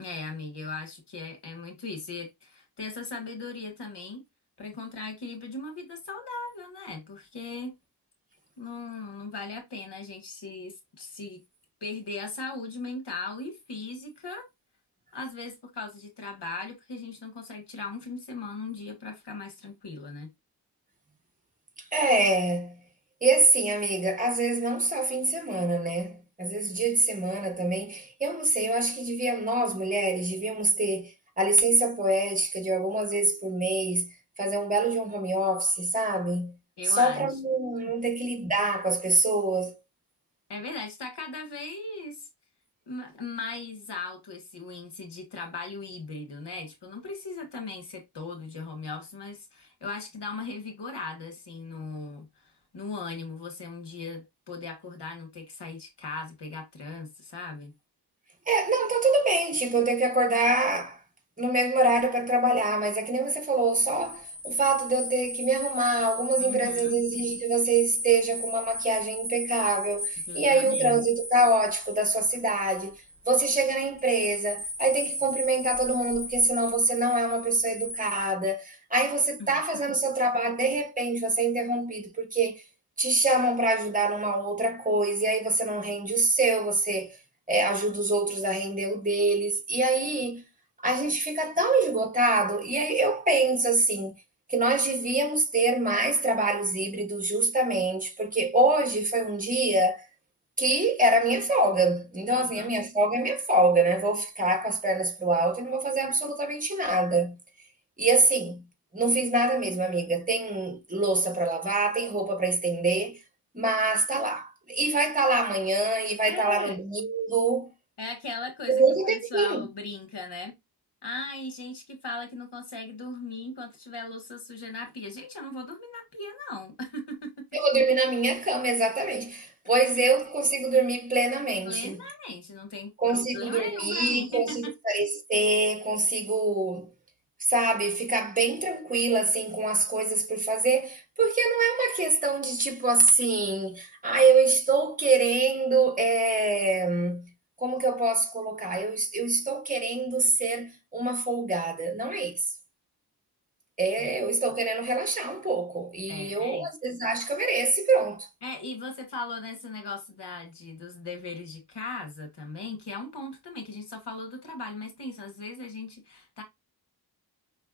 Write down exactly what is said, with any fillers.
É, amiga, eu acho que é, é muito isso. E ter essa sabedoria também para encontrar equilíbrio de uma vida saudável, né? Porque não, não vale a pena a gente se, se perder a saúde mental e física, às vezes por causa de trabalho, porque a gente não consegue tirar um fim de semana, um dia para ficar mais tranquila, né? É. E assim, amiga, às vezes não só fim de semana, né? Às vezes dia de semana também. Eu não sei, eu acho que devia, nós mulheres devíamos ter a licença poética de algumas vezes por mês, fazer um belo de um home office, sabe? Eu Só para acho. não, não ter que lidar com as pessoas. É verdade, está cada vez ma- mais alto esse o índice de trabalho híbrido, né? Tipo, não precisa também ser todo de home office, mas eu acho que dá uma revigorada, assim, no, no ânimo. Você um dia poder acordar, não ter que sair de casa, pegar trânsito, sabe? É, não, tá tudo bem, tipo, eu tenho que acordar no mesmo horário para trabalhar, mas é que nem você falou, só o fato de eu ter que me arrumar, algumas empresas Uhum, exigem que você esteja com uma maquiagem impecável, e aí o justamente. trânsito caótico da sua cidade, você chega na empresa, aí tem que cumprimentar todo mundo, porque senão você não é uma pessoa educada, aí você tá fazendo o seu trabalho, de repente você é interrompido porque te chamam para ajudar numa outra coisa, e aí você não rende o seu, você é, ajuda os outros a render o deles. E aí a gente fica tão esgotado. E aí eu penso assim que nós devíamos ter mais trabalhos híbridos justamente porque hoje foi um dia que era a minha folga. Então, assim, a Uhum. minha folga é minha folga, né? Vou ficar com as pernas pro alto e não vou fazer absolutamente nada. E assim, não fiz nada mesmo, amiga. Tem louça para lavar, tem roupa para estender, mas tá lá. E vai estar lá amanhã, e vai estar lá no É, domingo. é aquela coisa que o Hoje tem pessoal fim. brinca, né? Ai, gente que fala que não consegue dormir enquanto tiver louça suja na pia. Gente, eu não vou dormir na pia, não. Eu vou dormir na minha cama, exatamente. Pois eu consigo dormir plenamente. Plenamente, não tem Consigo problema nenhum pra mim. dormir, consigo espairecer, consigo, sabe, ficar bem tranquila, assim, com as coisas por fazer, porque não é uma questão de tipo assim, ah, eu estou querendo, é, como que eu posso colocar? Eu, eu estou querendo ser uma folgada. Não é isso. É, eu estou querendo relaxar um pouco. E É, é eu, às isso. vezes, acho que eu mereço e pronto. É, e você falou nesse negócio da, de, dos deveres de casa também, que é um ponto também, que a gente só falou do trabalho, mas tem isso, às vezes a gente tá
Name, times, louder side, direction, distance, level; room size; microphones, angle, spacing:
voice 1, 0.0-4.2 4.6-7.7 8.6-11.4 11.8-14.5 15.1-20.3 36.8-37.3 40.5-42.3 42.9-52.3 52.7-57.7 66.4-67.0 70.3-71.0 79.4-79.6 102.3-102.7 116.2-116.8 118.0-118.8 119.1-120.5 121.0-127.3 129.9-130.1 131.6-134.7 154.0-154.1 156.1-156.7 158.4-166.4, left 3 dB, 85° left, 1.5 m, -38 dB
voice 2, 21.9-22.8 23.2-36.6 36.9-39.8 58.5-61.0 61.4-73.0 73.3-82.6 83.0-87.2 87.5-90.4 90.8-94.2 94.5-100.0 100.6-107.4 108.0-108.7 108.9-113.2 113.5-117.7 118.7-119.7 127.5-132.0 133.0-136.9 137.5-147.3 147.6-152.4 153.8-158.3, right 2 dB, 20° right, 1.3 m, -25 dB
sound 1, 63.8-73.1 74.0-78.3, left 1 dB, 30° left, 1.6 m, -36 dB
5.4 x 3.2 x 2.4 m
wide cardioid pair, 105°, 40 cm